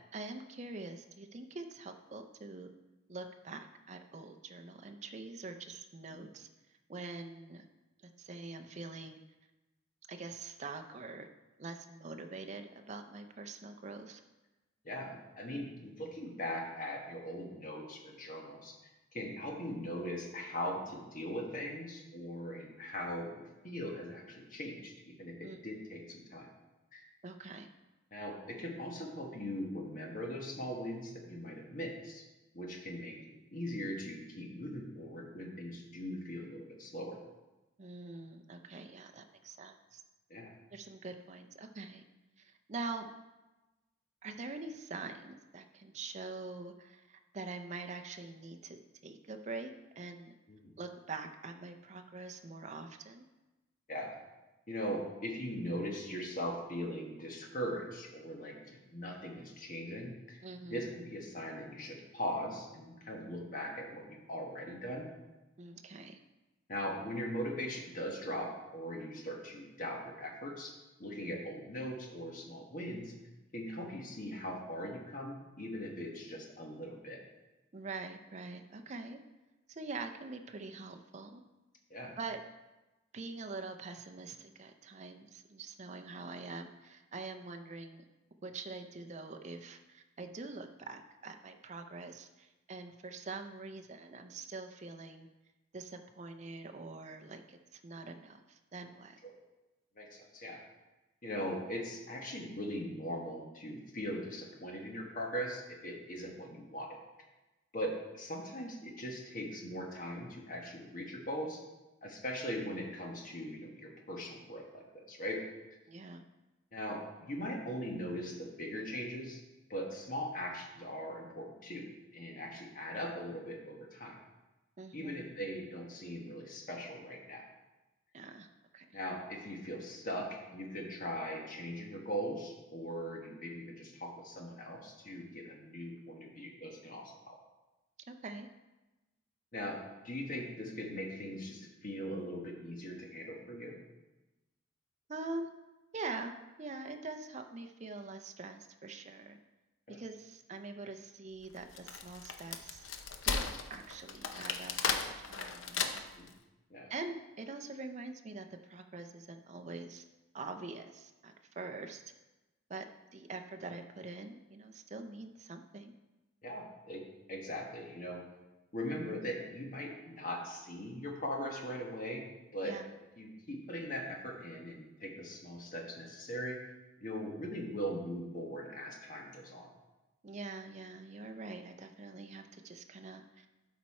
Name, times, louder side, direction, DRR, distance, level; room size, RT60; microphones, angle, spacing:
voice 1, 0.1-2.7 3.1-6.5 6.9-7.6 8.2-9.2 10.1-11.3 11.6-14.2 25.4-25.8 27.2-27.7 37.8-40.0 40.7-42.0 42.4-43.1 44.2-50.3 50.8-53.2 60.4-60.9 65.6-66.2 77.7-79.2 79.7-81.4 82.2-82.4 83.1-88.0 88.4-95.3 95.7-99.2 115.9-116.2 124.8-125.3 128.1-128.5 128.7-128.9 138.1-138.5 145.1-145.5 145.9-149.4 149.9-152.9 153.2-156.0 156.9-160.0 160.3-162.0 162.7-162.9 163.1-165.9 172.6-172.9 180.2-183.5, right 3 dB, 35° right, 6 dB, 0.5 m, -45 dB
voice 2, 14.8-18.7 19.1-24.9 25.2-26.5 26.9-27.0 28.1-32.2 32.5-33.2 33.5-37.2 40.3-40.5 50.5-50.8 53.9-54.2 54.7-60.4 60.6-65.1 66.7-70.7 71.0-73.1 73.5-77.2 81.9-82.1 99.2-99.3 100.0-100.6 101.2-107.0 107.7-111.6 112.0-115.4 116.7-119.4 119.7-121.9 122.1-124.2 124.9-127.4 128.9-137.4 139.5-143.7 149.9-150.0 156.2-156.3 156.7-156.9 166.4-167.0 167.3-168.2 168.7-172.2 172.5-172.7 173.2-176.6 177.0-179.7, equal, 45° left, 1 dB, 1.3 m, -40 dB
Wood, 151.5-156.3, left 5 dB, 85° left, 0.7 m, -36 dB
12.0 x 4.3 x 4.2 m, 1.1 s
head